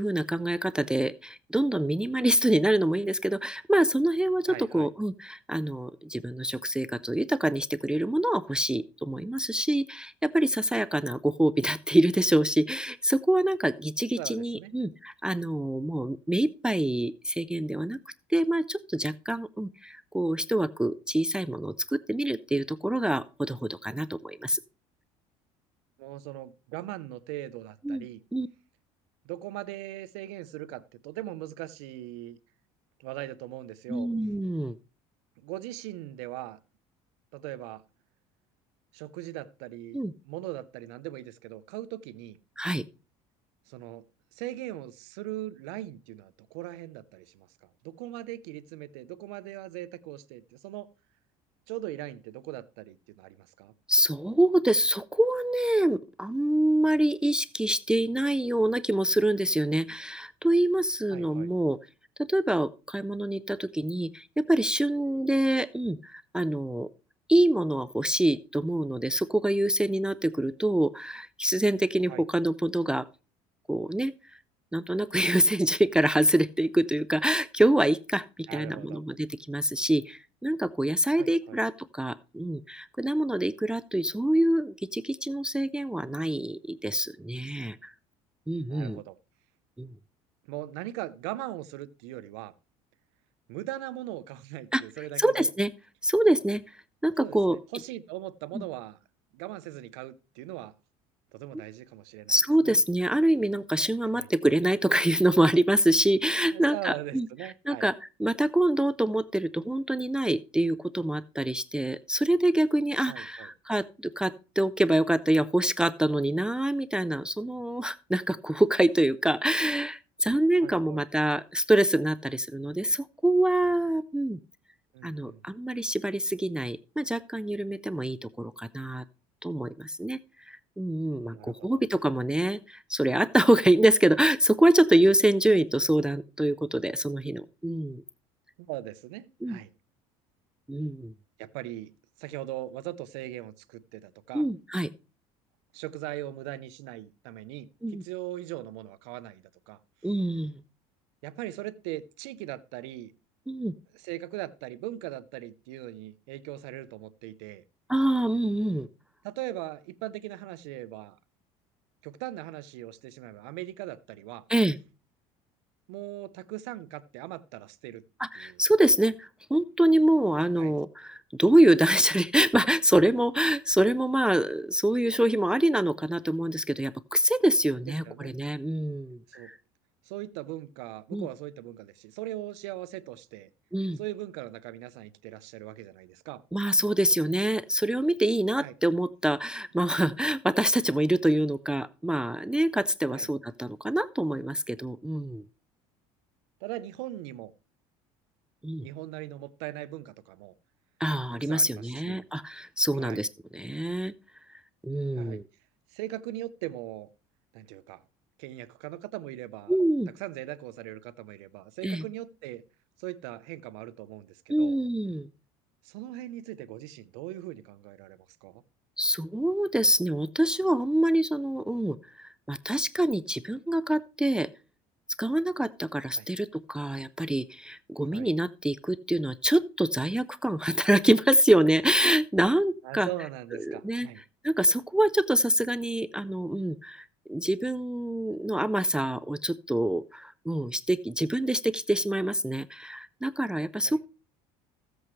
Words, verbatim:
風な考え方で、どんどんミニマリストになるのもいいんですけど、まあ、その辺はちょっとはいはい。こう、うん、あの、自分の食生活を豊かにしてくれるものは欲しいと思いますし、やっぱりささやかなご褒美だっているでしょうし、そこはなんかギチギチに、そうですね。うん、あの、もう目いっぱい制限ではなくて、まあ、ちょっと若干、うん、こう一枠小さいものを作ってみるっていうところがほどほどかなと思います。もうその我慢の程度だっうん、たり、うん、どこまで制限するかってとても難しい話題だと思うんですうよ。ん。ご自身では、例えば食事だったり、うん。物だったり何でもいいですけど、買うときに、はい。その制限をするラインっていうのはどこら辺だったりしますか？どこまで切り詰めて、どこまでは贅沢をしてって、そのちょうどいいラインってどこだったりっていうのありますか？そうです。そこはね、あんまり意識していないような気もするんですよね。と言いますはいはい。のも、例えば買い物に行った時に、やっぱり旬で、うん、あの、いいものは欲しいと思うので、そこが優先になってくると、必然的にはい。他のものが、こうね、なんとなく優先順位から外れていくというか、今日はいっかみたいなものなるほど。も出てきますし、なんかこう野菜はいはい。でいくらとか、うん、果物でいくらという、そういうギチギチの制限はないですね。うんうん。なるほど。うん。もう何か我慢をするっていうよりは、無駄なものを買わないっあ、ていう、それだそうけのですね。そうですね。なんかそうですね、こう、い欲しいと思ったもうん、のは我慢せずに買うっていうのは、とても大事かもしれないですね。そうですね。ある意味なんか旬は待ってはい。くれないとかいうのもありますし、なんか、そうでうん、すね、はい。なんかまた今度と思ってると本当にないっていうこともあったりして、それで逆に、あ、はいはい。か買っておけばよかった、いや欲しかったのになみたいな、そのなんか後悔というか、残念感もはいはい。またストレスになったりするので、そこは、うん、あの、うんうん。あんまり縛りすぎない、まあ、若干緩めてもいいところかなと思いますね。うんうん、まあ、ごなるほど。褒美とかもね、それあった方がいいんですけど、そこはちょっと優先順位と相談ということで、その日の。うん。そうですね、うん。はい。うん。やっぱり先ほどわざと制限を作ってたとか、うん、はい。食材を無駄にしないためにうん。必要以上のものは買わないだとか、うん。やっぱりそれって地域だったり、うん。性格だったり、文化だったりっていうのに影響されると思っていて、ああ、うんうん。例えば一般的な話で言えば、極端な話をしてしまえばアメリカだったりは、ええ。もうたくさん買って余ったら捨てるあ、っていう。そうですね。ほんとにもうあはい。の、どういう断捨離ま、それもそれもまあ、そういう消費もありなのかなと思うんですけど、やっぱ癖ですよね、ですよね。これね。うん。そう。そういった文化、うん、向こうはそういった文化ですし、それを幸せとして、うん。そういう文化の中皆さん生きてらっしゃるわけじゃないですか。まあ、そうですよね。それを見ていいなっはい。て思った、まあ、私たちもいるというのか、まあね、かつてははい。そうだったのかなと思いますけど、うん。ただ日本にも、うん。日本なりのもったいない文化とかもああ、あたくさんありりますよね。ますし、あ、そうなんはい。ですよね。うはい。ん。性格によっても、なんていうか、倹約家の方もいれば、うん。たくさん贅沢をされる方もいれば、性ええ。格によってそういった変化もあると思うんですけうど、ん。その辺についてご自身どういうふうに考えられますか？そうですね、私はあんまりその、うん、ま、確かに自分が買って使わなかったから捨はい。てるとか、やっぱりゴミはい。になっていくっていうのはちょっと罪悪感働きますよね。なんあ、か、そうなんですか。はね、い。なんかそこはちょっとさすがにあの、うん、自分の甘さをちょっと、うん、指摘自分で指摘してしまいますね。だからやっぱそはい。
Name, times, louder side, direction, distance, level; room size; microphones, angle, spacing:
voice 1, 0.0-18.0 18.3-24.6 27.8-28.0 28.3-28.5 33.9-34.8 39.9-40.1 42.6-42.8 53.9-61.8 62.2-66.9 67.3-73.1 73.7-74.1 74.7-87.9 88.5-89.0 89.8-89.9 94.7-94.8 95.2-95.7 96.0-96.6 97.0-97.6 98.5-98.6 102.3-107.3 107.7-107.9 108.2-124.4 125.0-129.0 129.4-130.2 130.5-138.0 139.4-139.6 140.7-141.1 144.3-144.9 147.8-148.0 150.0-150.6 153.5-153.7 157.9-158.9 164.5-164.8 168.2-179.6 181.1-181.3 183.7-184.0 186.5-195.4 198.6-198.9 201.0-203.3 203.5-204.1 204.8-205.5 209.7-210.1 211.8-212.0 214.5-215.3 219.0-224.5 225.2-233.1 233.6-234.1 234.4-244.1, right 1 dB, 5° right, 0.4 m, -25 dB
voice 2, 4.5-4.9 14.2-14.7 26.0-28.2 29.2-32.4 33.0-34.1 35.4-36.6 37.3-37.8 38.9-40.0 40.2-42.4 43.7-44.0 44.3-50.9 51.7-53.7 61.1-61.5 72.1-72.2 78.5-79.0 81.2-81.6 88.7-89.2 90.5-92.5 93.5-95.5 97.2-99.0 99.3-100.7 101.3-102.4 102.6-102.8 104.1-104.3 106.5-107.9 113.1-113.5 120.6-121.0 124.9-125.4 131.3-131.8 138.6-139.7 141.4-141.9 142.2-144.5 145.7-149.8 151.2-153.1 153.9-157.6 159.2-161.2 162.0-164.4 165.9-168.0 168.3-168.6 170.6-170.7 178.0-178.3 179.3-179.5 180.0-183.5 184.0-186.4 188.6-188.7 193.1-193.3 196.6-197.5 198.8-200.5 201.4-202.3 202.9-203.2 205.2-205.4 205.9-207.1 207.5-208.0 208.4-209.7 210.2-212.6 213.0-214.8 215.8-218.6 226.2-226.3 228.1-228.3 232.8-234.2 243.9-244.0, right 15 dB, 85° right, 0.7 m, -39 dB
14.5 x 8.0 x 3.2 m
supercardioid pair, 100°, 14 cm